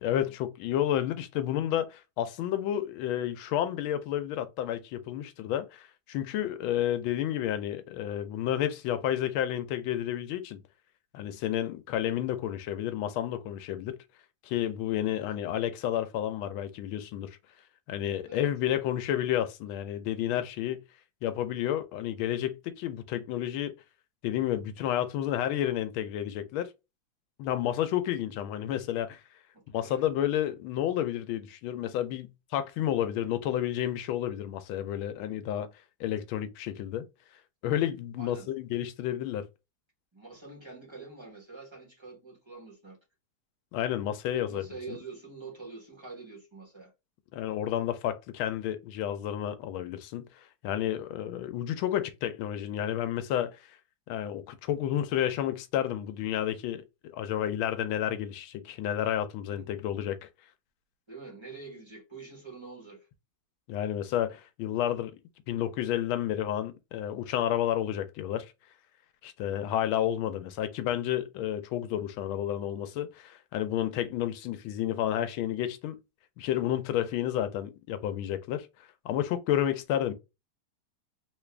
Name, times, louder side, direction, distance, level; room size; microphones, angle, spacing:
voice 1, 0.0-10.6 11.1-14.0 14.4-17.4 17.9-20.8 21.2-23.7 24.2-26.7 27.4-29.2 29.7-35.7 36.0-37.1 37.6-39.5 43.7-45.0 47.3-50.2 50.6-53.6 54.1-60.3 63.7-65.1 65.5-68.5 69.2-76.0 76.4-78.7 79.0-80.1, left 11 dB, 85° left, 1.4 m, -31 dB
voice 2, 29.5-30.0 38.2-38.5 40.1-43.0 44.3-46.9 59.5-59.7 61.1-63.1, right 4 dB, 20° right, 1.0 m, -45 dB
3.6 x 2.4 x 3.2 m
omnidirectional pair, 2.2 m